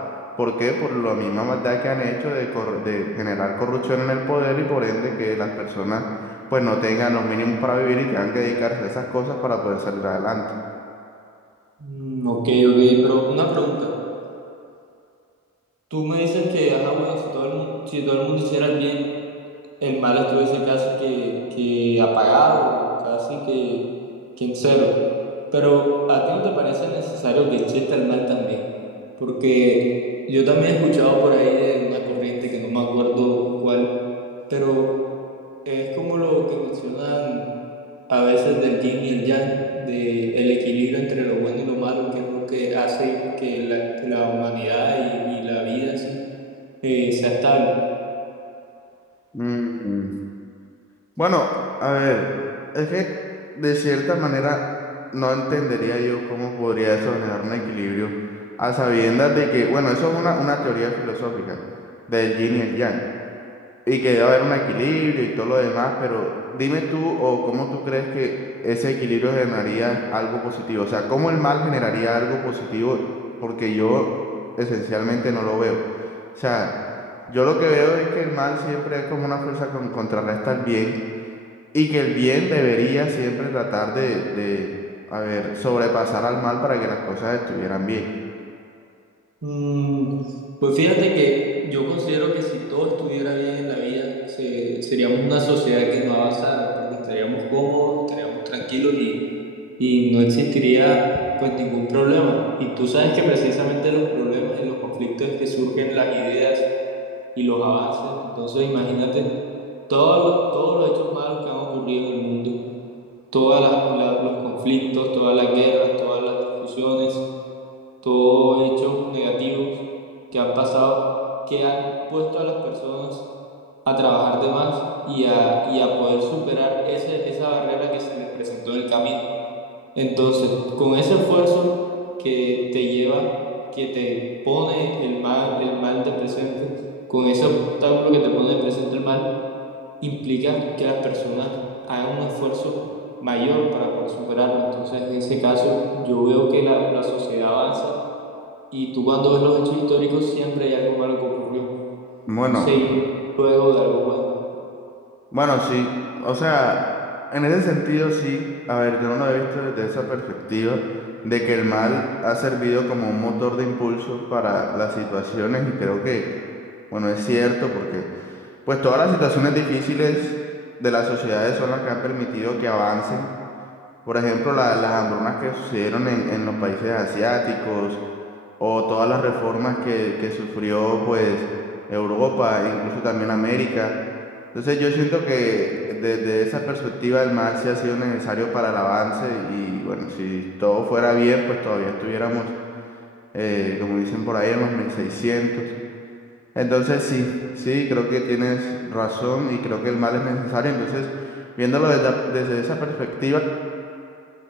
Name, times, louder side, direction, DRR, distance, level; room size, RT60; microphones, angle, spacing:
voice 1, 0.4-6.0 6.5-10.4 49.3-50.1 51.2-51.5 51.8-52.3 52.7-53.1 53.5-54.6 55.1-58.1 58.6-61.6 62.1-63.0 63.9-68.3 68.6-73.0 73.4-74.1 74.6-75.8 76.4-76.7 77.3-81.0 81.7-84.7 85.1-88.1 152.3-152.7 155.3-155.9 156.2-156.8 157.3-160.2 160.5-160.8 161.2-166.2 166.9-168.0 168.7-170.3 170.8-173.3 174.1-178.0 178.6-181.4 181.9-183.9 184.5-192.5 193.3-195.7 196.6-201.1 201.6-203.4, left 1 dB, 10° left, 2 dB, 0.5 m, -21 dB
voice 2, 11.8-13.9 15.9-19.0 19.8-23.8 24.4-24.9 25.5-28.6 29.2-29.8 30.3-33.9 34.5-34.9 35.7-37.5 38.1-46.2 46.8-47.7 89.4-90.1 90.6-91.3 91.6-94.1 94.4-99.1 99.8-101.0 101.4-106.6 107.4-109.3 109.9-112.5 113.3-117.2 118.0-119.7 120.3-121.0 121.5-123.2 123.9-124.7 125.1-129.2 130.0-130.5 130.8-131.7 132.2-133.3 133.8-134.2 134.5-136.7 137.1-137.5 137.8-139.2 140.0-141.5 141.9-142.8 143.2-147.9 148.7-151.7 152.7-153.0 153.4-154.3, right 2 dB, 75° right, 1 dB, 1.0 m, -20 dB
10.5 x 5.6 x 3.8 m, 2.5 s
head